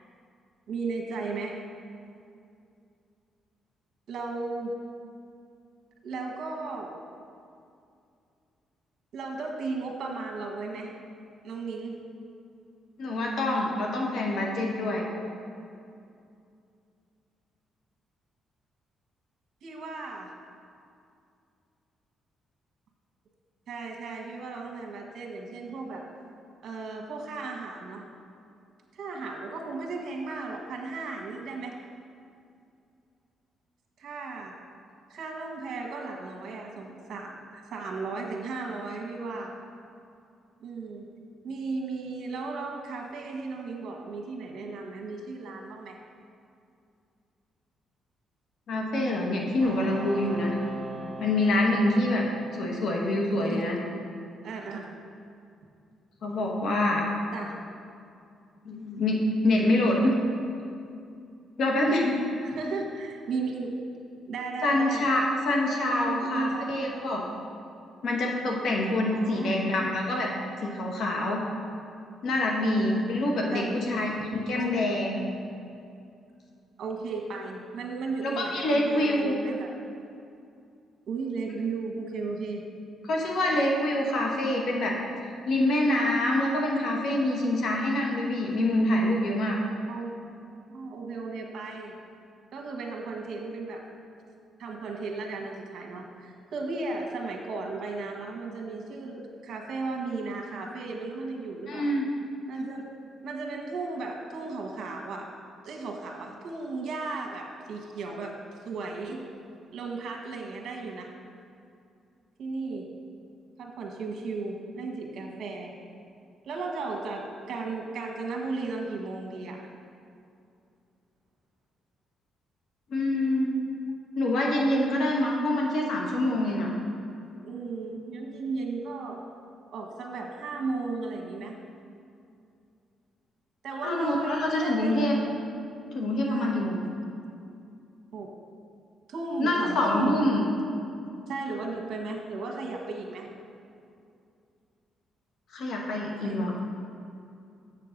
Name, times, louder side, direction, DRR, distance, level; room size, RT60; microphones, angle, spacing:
voice 1, 0.7-1.6 4.1-4.8 6.0-7.0 9.1-11.0 11.4-11.9 19.6-20.3 23.7-26.0 26.6-28.0 28.9-31.7 34.0-34.6 35.1-39.5 40.6-41.1 41.4-46.0 53.3-53.6 54.4-54.9 57.3-57.5 62.4-63.7 64.3-65.1 65.5-66.8 69.1-70.0 73.5-73.8 74.5-74.7 76.8-79.7 81.1-82.6 89.9-90.2 90.5-91.9 92.5-93.8 94.6-101.9 102.5-102.9 103.2-105.3 105.6-108.3 108.6-109.3 109.7-111.1 112.4-112.9 113.6-115.7 116.5-119.6 127.4-129.2 129.7-131.6 133.6-135.0 136.3-136.8 138.1-138.3 139.1-140.2 141.3-143.3 146.2-146.4, right 3 dB, 65° right, 1 dB, 1.3 m, -35 dB
voice 2, 13.0-15.0 48.7-50.5 51.2-52.2 52.6-53.8 56.2-57.0 58.6-60.1 61.6-62.2 64.6-67.2 68.0-70.3 70.6-71.4 72.2-75.2 78.2-79.3 83.0-84.9 85.5-89.6 101.7-102.0 122.9-123.6 124.2-126.7 133.8-135.1 135.9-136.8 139.4-140.4 145.5-146.5, left 1 dB, 65° left, -1 dB, 1.3 m, -26 dB
sound 1, 49.6-53.3, right 2 dB, 35° right, 0.9 m, -41 dB
7.2 x 6.7 x 5.1 m, 2.5 s
cardioid pair, 90°, 0 cm